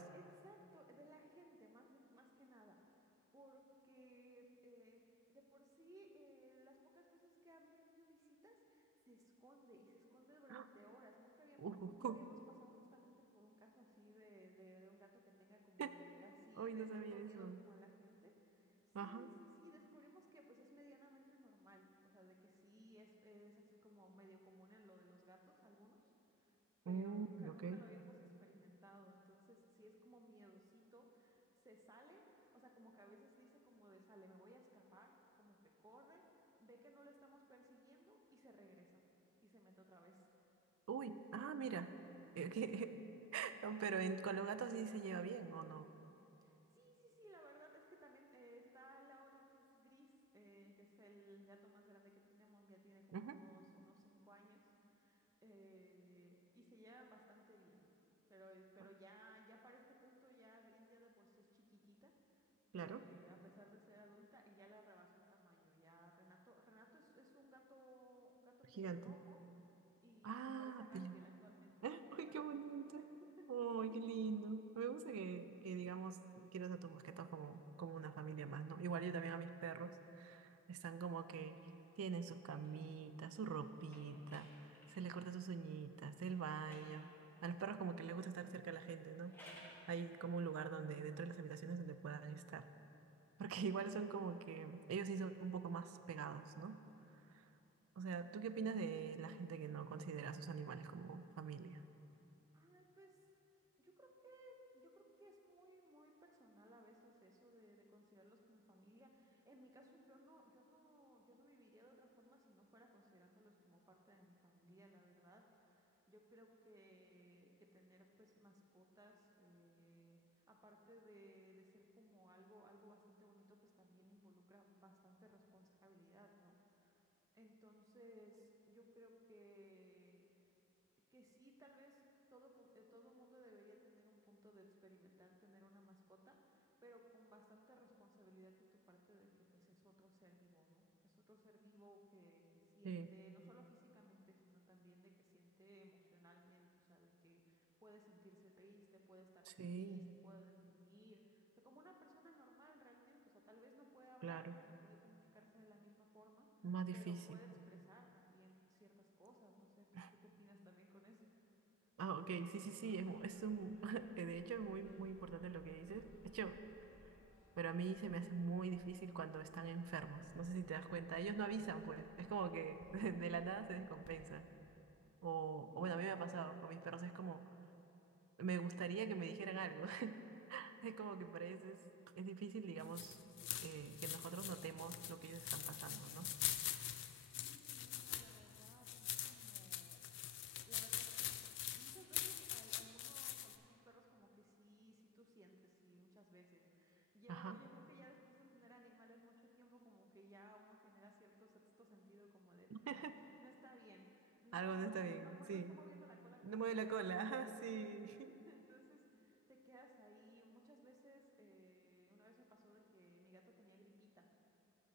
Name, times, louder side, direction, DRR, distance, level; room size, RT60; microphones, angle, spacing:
voice 1, 0.0-2.8 3.3-5.0 5.3-15.1 15.4-26.0 26.4-26.6 26.8-39.0 39.4-40.2 41.7-42.5 46.4-54.6 54.9-57.9 58.3-62.1 62.7-69.4 70.0-74.2 98.2-98.6 102.5-103.1 103.8-120.2 120.5-127.0 127.3-130.4 131.1-132.0 132.3-156.7 156.9-161.3 187.2-190.2 190.6-214.2, right 1 dB, 15° right, 1 dB, 0.7 m, -64 dB
voice 2, 11.6-12.2 15.8-15.9 16.6-17.6 18.9-19.3 26.9-27.8 40.9-41.9 42.4-42.9 43.3-45.9 53.1-53.4 62.7-63.0 68.8-69.1 70.2-71.2 71.8-73.0 73.5-81.6 82.0-87.1 87.4-89.3 89.6-92.7 93.4-96.8 98.0-101.8 142.8-143.1 149.6-150.0 154.2-154.5 156.6-157.4 159.9-160.1 162.0-166.6 167.6-174.5 175.2-177.4 178.4-180.2 180.5-181.8 182.2-183.2 183.6-186.3 197.3-197.6 202.7-203.1 204.5-205.8 206.4-208.3, right 6 dB, 90° right, 11 dB, 0.4 m, -44 dB
sound 1, 81.4-85.4 86.2-87.6 89.0-89.9, equal, 10° left, 1.1 m, -63 dB
sound 2, 162.8-176.4, left 1 dB, 80° left, 1.0 m, -68 dB
sound 3, 182.8-193.6, left 13 dB, 60° left, 0.4 m, -45 dB
14.0 x 6.8 x 4.0 m, 3.0 s
head